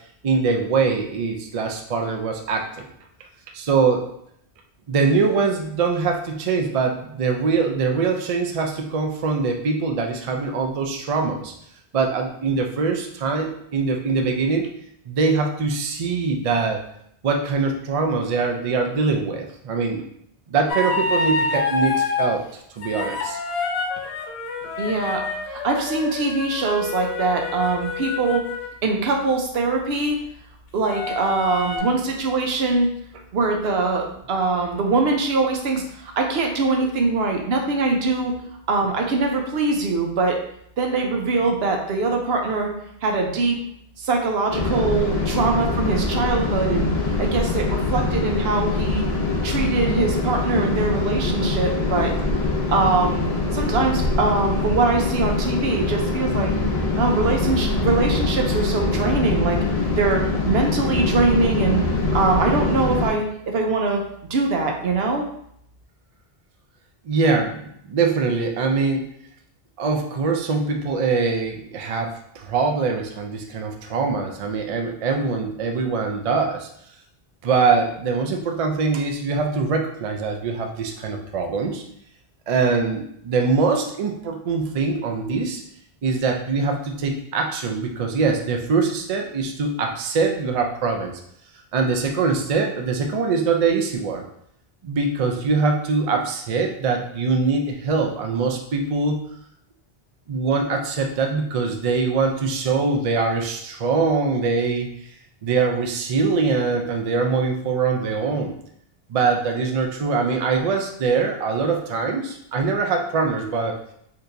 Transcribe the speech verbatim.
in the way its last partner was acting. So the new ones don't have to change, but the real the real change has to come from the people that is having all those traumas. But in the first time, in the in the beginning, they have to see that what kind of traumas they are they are dealing with. I mean, that kind of people need to get, needs help, to be honest. Yeah, I've seen T V shows like that. Um, people in couples therapy, like um, one situation where the um, the woman, she always thinks, I can't do anything right. Nothing I do, um, I can never please you. But then they revealed that the other partner had a deep psychological trauma from his childhood. And I guess it reflected in how he treated his partner in their relationship. But um, sometimes um, from what I see on T V, it just feels like no, relationship, relationships are so draining. Like they're mentally draining, and uh, I don't know if I if I want to do that. You know? Yeah, definitely. I mean, of course, some people uh, have problems and these kind of traumas. I mean, every, everyone everyone does. But the most important thing is you have to recognize that you have these kind of problems. And the most important thing on this is that you have to take action, because yes, the first step is to accept you have problems. And the second step, the second one is not the easy one, because you have to accept that you need help. And most people won't accept that because they want to show they are strong, they they are resilient, and they are moving forward on their own. But that is not true. I mean, I was there a lot of times. I never had partners, but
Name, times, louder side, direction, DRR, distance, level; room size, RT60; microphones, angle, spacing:
voice 1, 0.2-2.8 3.5-4.1 4.9-11.5 11.9-14.7 15.1-16.8 17.2-20.0 20.5-22.5 22.8-23.4 67.0-69.0 69.8-76.7 77.4-81.8 82.5-85.6 86.0-91.2 91.7-94.3 94.8-99.2 100.3-104.9 105.4-108.5 109.1-113.8, right 4 dB, 50° right, 3 dB, 0.4 m, -23 dB
sound 1, 20.7-22.3 22.8-28.7 30.8-31.8, left 4 dB, 80° left, 0.8 m, -27 dB
voice 2, 24.8-28.4 28.8-30.2 30.7-32.9 33.3-38.3 38.7-40.4 40.8-42.7 43.0-43.6 44.0-46.9 47.2-49.0 49.4-52.1 52.7-56.5 57.0-59.6 60.0-61.8 62.1-64.0 64.3-65.2, right 3 dB, 75° right, 2 dB, 0.9 m, -22 dB
sound 2, 44.5-63.1, left 3 dB, 45° left, 0.6 m, -23 dB
4.4 x 2.7 x 2.6 m, 0.70 s
omnidirectional pair, 1.1 m